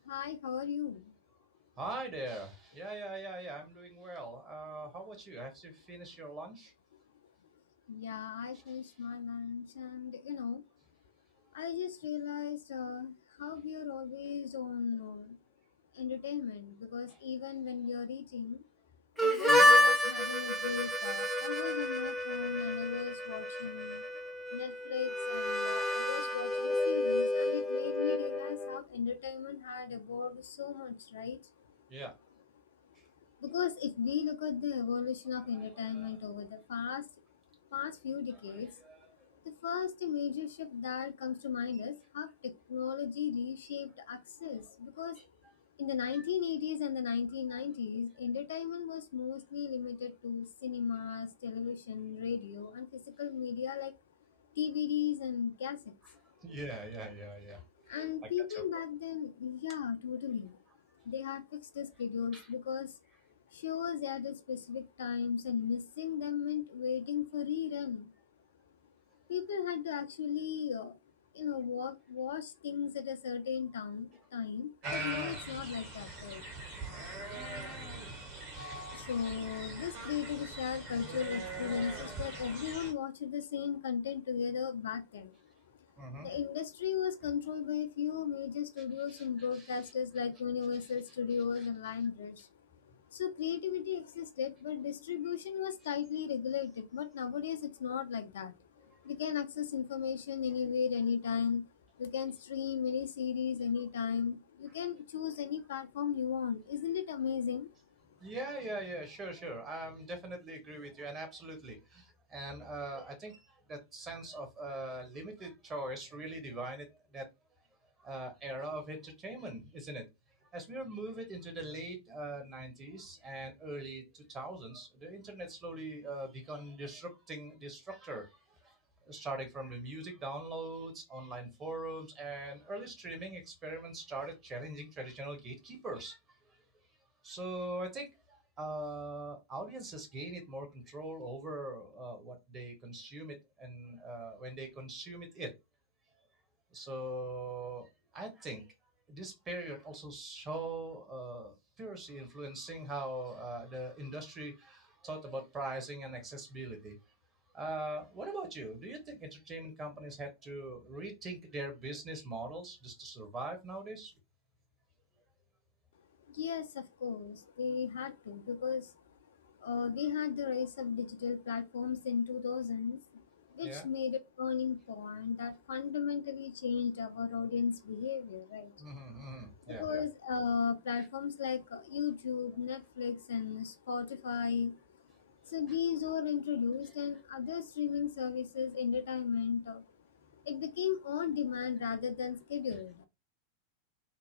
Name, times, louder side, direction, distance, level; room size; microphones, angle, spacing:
voice 1, 0.1-1.1 7.9-10.6 11.5-15.4 15.9-18.6 19.2-24.0 24.5-31.4 33.4-37.1 37.7-38.7 39.4-45.2 45.8-53.9 54.5-55.9 57.9-60.6 61.0-62.9 63.5-68.1 69.3-71.0 71.3-76.4 78.6-85.4 86.2-92.5 93.1-98.6 99.0-101.6 102.0-107.7 166.3-168.9 169.6-173.2 173.5-178.9 179.7-184.8 185.4-189.8 190.3-193.1, left 7 dB, 60° left, 0.4 m, -36 dB
voice 2, 1.8-6.7 8.5-8.8 17.1-17.2 19.5-19.7 21.6-21.8 22.5-22.7 31.9-32.1 35.4-36.2 38.8-39.0 41.7-41.8 45.2-45.3 46.1-46.2 47.5-47.6 56.0-56.1 56.4-57.6 57.9-58.1 58.5-58.6 62.3-62.5 74.1-74.2 77.3-77.5 78.5-79.0 86.0-86.4 89.1-89.3 89.5-89.7 90.8-90.9 91.6-91.7 108.2-116.9 117.1-117.2 118.0-120.0 120.5-128.4 128.6-128.7 129.1-136.2 137.2-145.5 146.7-148.6 149.1-157.0 157.5-164.1 173.6-173.8 178.8-180.0, right 1 dB, 25° right, 1.1 m, -42 dB
Harmonica, 19.2-28.8, left 1 dB, ahead, 0.6 m, -30 dB
sound 1, 74.8-82.9, right 2 dB, 45° right, 1.6 m, -42 dB
2.8 x 2.2 x 2.9 m
figure-of-eight pair, 90°, 0 cm